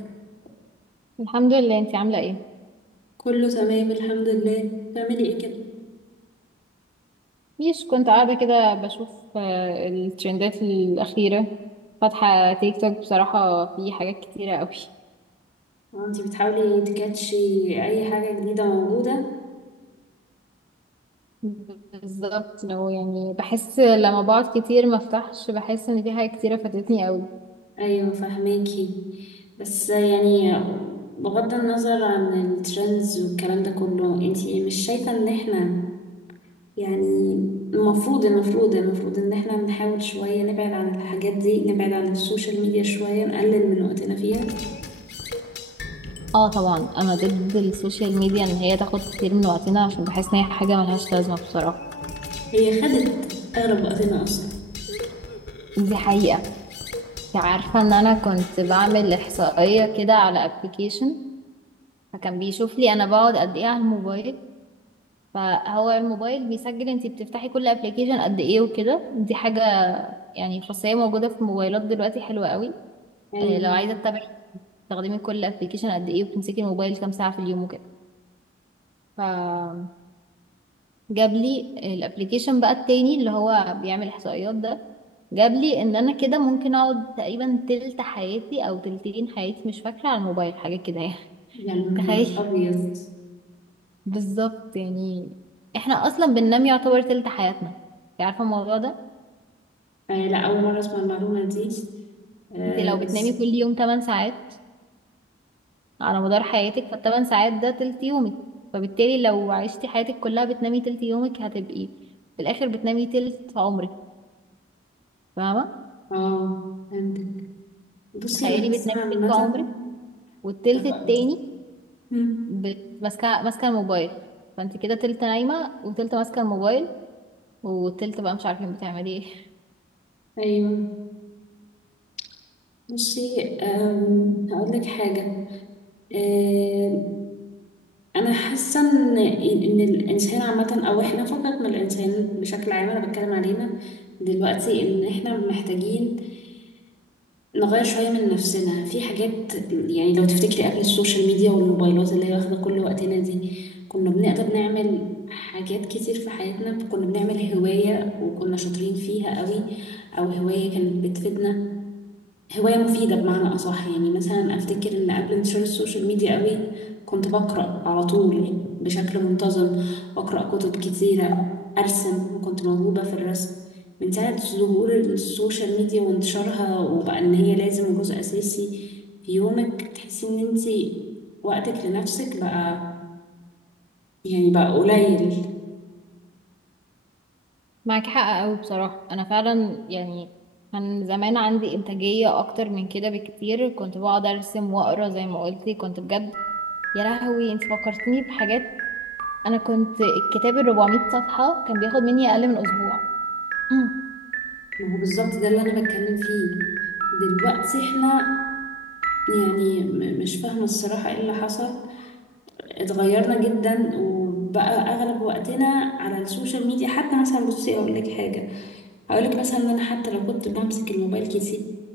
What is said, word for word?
الحمد لله، انتي عاملة ايه؟ كله تمام الحمد لله. تعملي ايه كده؟ مش كنت قاعدة كده بشوف آه، الترندات الأخيرة. فاتحة تيك توك، بصراحة في حاجات كتيرة قوي. اه انتي بتحاولي تكاتشي اي حاجة جديدة موجودة؟ بالظبط، لو يعني بحس لما بقعد كتير مفتحش بحس ان في حاجات كتيرة فاتتني قوي. ايوه فهماكي. بس يعني بغض النظر عن الترندز والكلام ده كله، انتي مش شايفة ان احنا يعني المفروض المفروض المفروض ان احنا نحاول شوية نبعد عن الحاجات دي، نبعد عن السوشيال ميديا شوية، نقلل من وقتنا فيها؟ اه طبعا، انا ضد السوشيال ميديا ان هي تاخد كتير من وقتنا، عشان بحس ان هي حاجة ملهاش لازمة بصراحة. هي خدت اغلب وقتنا اصلا. دي حقيقة. انتي عارفة ان انا كنت بعمل احصائية كده على ابلكيشن، فكان بيشوف لي انا بقعد قد ايه على الموبايل. فهو الموبايل بيسجل انتي بتفتحي كل ابلكيشن قد ايه وكده. دي حاجة يعني خاصية موجودة في الموبايلات دلوقتي، حلوة قوي. آه، لو ايوه. عايزة تتابعي تستخدمي كل ابلكيشن قد ايه وبتمسكي الموبايل كام ساعة في اليوم وكده. فجاب لي الابلكيشن بقى التاني اللي هو بيعمل احصائيات ده، جاب لي ان انا كده ممكن اقعد تقريبا تلت حياتي او تلتين حياتي، مش فاكرة، على الموبايل، حاجة كده يعني. يا نهار تخيل. ابيض. بالظبط يعني. احنا اصلا بننام يعتبر تلت حياتنا. انت عارفة الموضوع ده؟ آه لا، اول مرة اسمع المعلومة دي. انت آه لو بتنامي بس. كل يوم ثماني ساعات على مدار حياتك، فالثمان ساعات ده تلت يومك. فبالتالي لو عشتي حياتك كلها بتنامي تلت يومك، هتبقي في الاخر بتنامي تلت عمرك. فاهمة؟ اه فهمتك. بصي انا تخيلي بحس بتنامي تلت عامة. عمرك، والتلت اتفقت. التاني مم. بت- ماسكة ماسكة الموبايل. فانت كده تلت نايمة وتلت ماسكة الموبايل، والتلت بقى مش عارفين بتعملي ايه. ايوه. بصي هقول لك حاجة. آم، انا حاسة ان ان الانسان عامة، او احنا فقط من الانسان بشكل عام، انا بتكلم علينا دلوقتي، ان احنا محتاجين نغير شوية من نفسنا في حاجات. يعني لو تفتكري قبل السوشيال ميديا والموبايلات اللي هي واخدة كل وقتنا دي، كنا بنقدر نعمل حاجات كتير في حياتنا. كنا بنعمل هواية وكنا شاطرين فيها قوي، أو هواية كانت بتفيدنا، هواية مفيدة بمعنى أصح. يعني مثلا أفتكر إن قبل انتشار السوشيال ميديا قوي كنت بقرأ على طول بشكل منتظم، بقرأ كتب كتيرة، أرسم وكنت موهوبة في الرسم. من ساعة ظهور السوشيال ميديا وانتشارها وبقى إن هي لازم جزء أساسي في يومك، تحسي إن انتي وقتك لنفسك بقى يعني بقى قليل. معاكي حق قوي بصراحة. انا فعلا يعني كان زمان عندي انتاجية اكتر من كده بكتير. كنت بقعد ارسم واقرا زي ما قلتي، كنت بجد. يا لهوي، انت فكرتني بحاجات. انا كنت الكتاب ال اربعمية صفحة كان بياخد مني اقل من اسبوع. ما هو بالظبط ده اللي أنا بتكلم فيه. دلوقتي احنا يعني م- مش فاهمة الصراحة ايه اللي حصل. اتغيرنا جدا وبقى اغلب وقتنا على السوشيال ميديا. حتى مثلا بصي اقول لك حاجه، هقول لك مثلا ان انا حتى لو كنت بمسك الموبايل كتير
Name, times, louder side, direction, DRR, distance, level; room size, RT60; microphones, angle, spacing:
voice 1, 1.2-2.4 7.6-9.1 9.3-11.5 12.0-14.9 21.4-21.6 22.0-27.3 46.3-51.8 55.8-56.4 57.3-61.2 62.2-64.4 65.3-72.7 73.4-74.2 74.9-77.8 79.2-79.9 81.1-84.8 85.3-91.2 92.0-92.4 94.1-95.3 95.7-97.7 98.2-98.9 102.8-104.3 106.0-108.3 108.7-111.9 112.4-113.9 115.4-115.7 118.4-119.0 119.3-119.6 120.4-121.4 122.5-122.7 123.0-124.1 124.6-126.9 127.6-129.4 187.8-190.3 190.7-196.3 196.9-198.7 199.4-203.0 203.7-203.9, right 2 dB, 30° right, 11 dB, 0.8 m, -22 dB
voice 2, 3.2-5.6 15.9-19.3 27.8-29.0 29.3-35.8 36.8-44.5 52.5-54.4 73.3-73.8 91.5-92.9 100.1-101.8 102.5-103.1 116.1-116.5 116.9-117.3 118.1-118.6 118.9-119.7 120.9-121.0 122.1-122.4 130.4-130.8 132.9-135.4 136.1-137.1 138.1-143.9 144.2-146.1 147.5-161.7 162.5-171.5 171.8-173.5 174.0-178.9 179.3-180.9 181.4-182.9 184.2-185.4 204.8-206.6 207.1-208.3 209.3-212.1 212.8-218.8 219.1-221.6, equal, 40° left, 2 dB, 4.2 m, -22 dB
sound 1, 44.3-59.8, left 2 dB, 65° left, 3.0 m, -35 dB
sound 2, 196.3-209.5, right 5 dB, 55° right, 5.2 m, -28 dB
25.5 x 24.5 x 8.1 m, 1.4 s
head